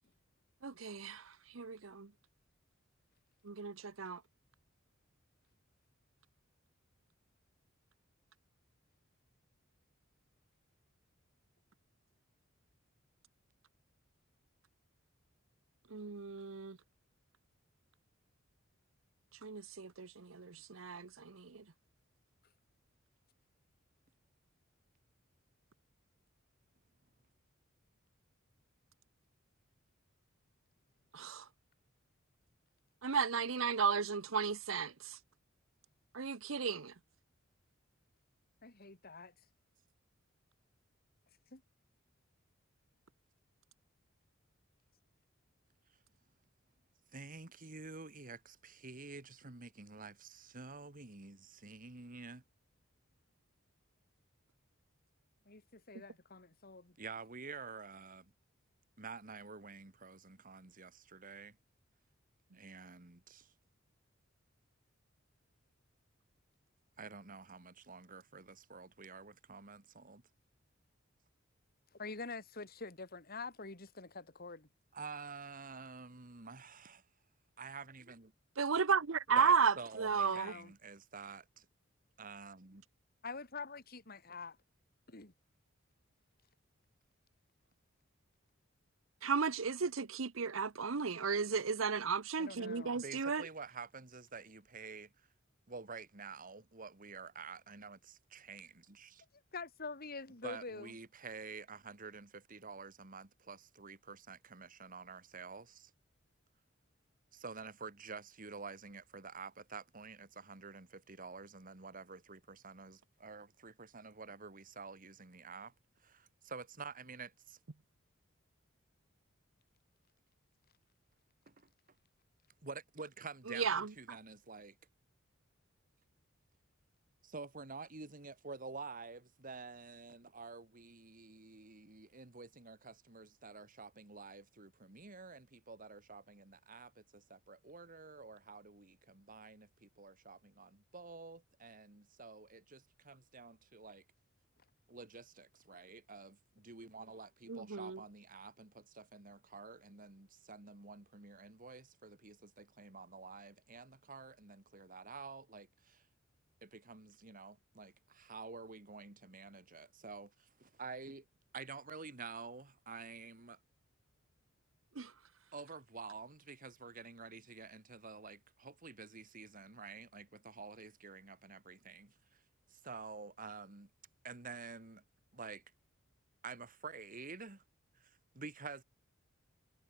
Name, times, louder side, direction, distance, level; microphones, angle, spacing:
voice 1, 0.6-2.1 3.4-4.2 15.9-16.8 19.4-21.6 31.1-31.4 33.0-35.2 36.1-36.9 78.6-80.5 89.2-93.4 123.5-123.9 147.5-148.0 165.0-165.1, right 6 dB, 80° right, 0.9 m, -34 dB
voice 2, 38.6-39.3 41.5-41.6 55.5-56.9 71.9-74.7 80.2-80.7 83.2-84.6 85.1-85.3 92.4-93.0 99.3-100.9, left 4 dB, 50° left, 2.8 m, -46 dB
voice 3, 47.1-52.4 57.0-58.3 59.0-61.6 62.5-63.5 67.0-70.2 74.9-77.0 77.6-78.3 79.4-81.7 82.2-82.8 92.9-95.1 95.7-99.2 100.4-105.9 107.3-115.7 116.0-117.6 121.5-121.7 122.6-124.8 127.2-144.0 144.9-156.0 156.6-161.3 161.5-163.6 165.5-172.4 172.7-173.9 174.2-175.0 175.3-175.6 176.4-177.6 178.0-178.8, right 4 dB, 45° right, 1.9 m, -49 dB
head